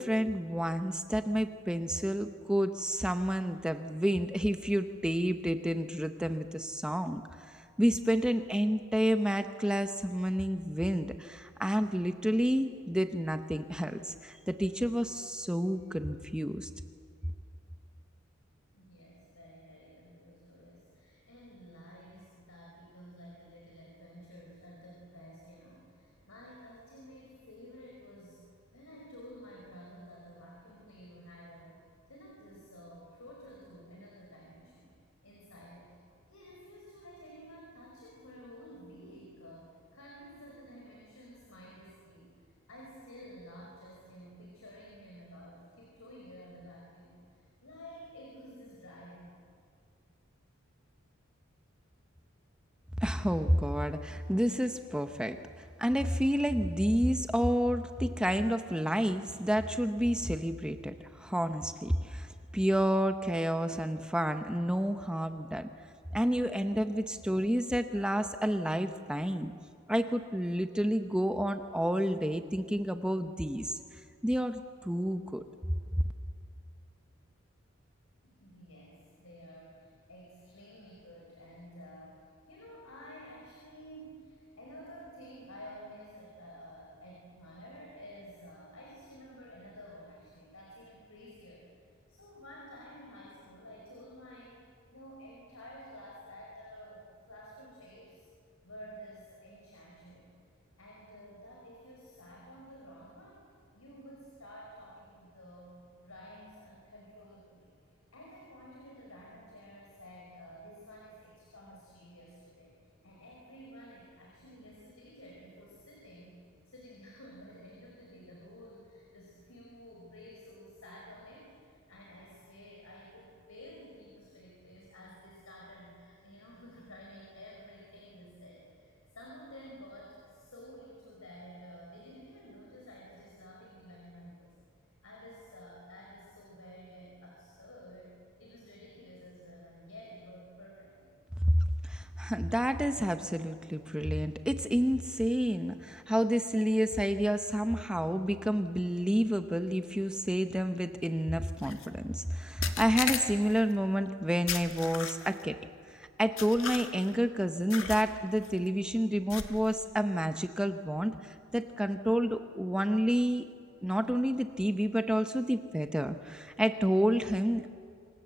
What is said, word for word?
Friend once that my pencil could summon the wind if you taped it in rhythm with a song. We spent an entire math class summoning wind and literally did nothing else. The teacher was so confused. Yes, very, very confused for this. And lies that becomes like a little adventures are the best, you know. My ultimate favorite was when I told my brother that the vacuum cleaner had a, you know, this uh, portal to another dimension inside it. He refused to let anyone touch it for a whole week, uh, convinced that the dimensions might escape. I still love just, you know, picturing him about tiptoeing around the vacuum like it was his dragon. Oh god, this is perfect. And I feel like these are the kind of lives that should be celebrated, honestly. Pure chaos and fun, no harm done. And you end up with stories that last a lifetime. I could literally go on all day thinking about these. They are too good. Yes, they are extremely good. And, uh, you know, I actually, another thing I always ad- uh, admire is, uh, I just remember another one actually that's even crazier. So, one time in high school, I told my, you know, entire class that the classroom chairs were this enchanted, and uh, that if you sat on the wrong one, you would start talking to the rhymes uncontrollably. And I pointed at the random chair and said, uh, "This one is extra mischievous today." And everyone ac- actually hesitated before sitting, sitting down. But at the end of the day, the whole this few brave souls sat on it, and I swear I could barely keep a straight face as they started, you know, rhyming everything they said. Some of them got so into that uh, they didn't even notice I was just laughing behind my nose. I was uh, that was so very very absurd. It was ridiculous as well, and yet it worked perfectly. That is absolutely brilliant. It's insane how the silliest ideas somehow become believable if you say them with enough confidence. I had a similar moment when I was a kid. I told my younger cousin that the television remote was a magical wand that controlled only not only the T V but also the weather. I told him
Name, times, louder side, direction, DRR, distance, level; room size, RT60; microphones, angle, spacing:
voice 1, 0.0-16.7 52.9-55.4 55.8-62.3 62.5-65.7 66.1-69.5 69.9-73.8 74.2-75.4 141.4-155.6 155.9-163.5 163.8-167.7, equal, 5° right, 7 dB, 0.8 m, -30 dB
voice 2, 18.7-28.4 28.7-31.8 32.1-34.9 35.2-36.0 36.3-49.4 78.2-98.3 98.6-100.3 100.8-103.4 103.7-107.7 108.1-116.3 116.6-134.5 135.0-138.1 138.4-141.2, equal, 90° left, -1 dB, 5.2 m, -51 dB
sound 1, 151.6-151.9 152.6-153.6 154.5-155.4 156.4-157.2 157.7-158.1 158.4-158.7 159.3-159.7, left 8 dB, 70° left, 1.6 m, -36 dB
27.0 x 23.5 x 7.7 m, 2.2 s
head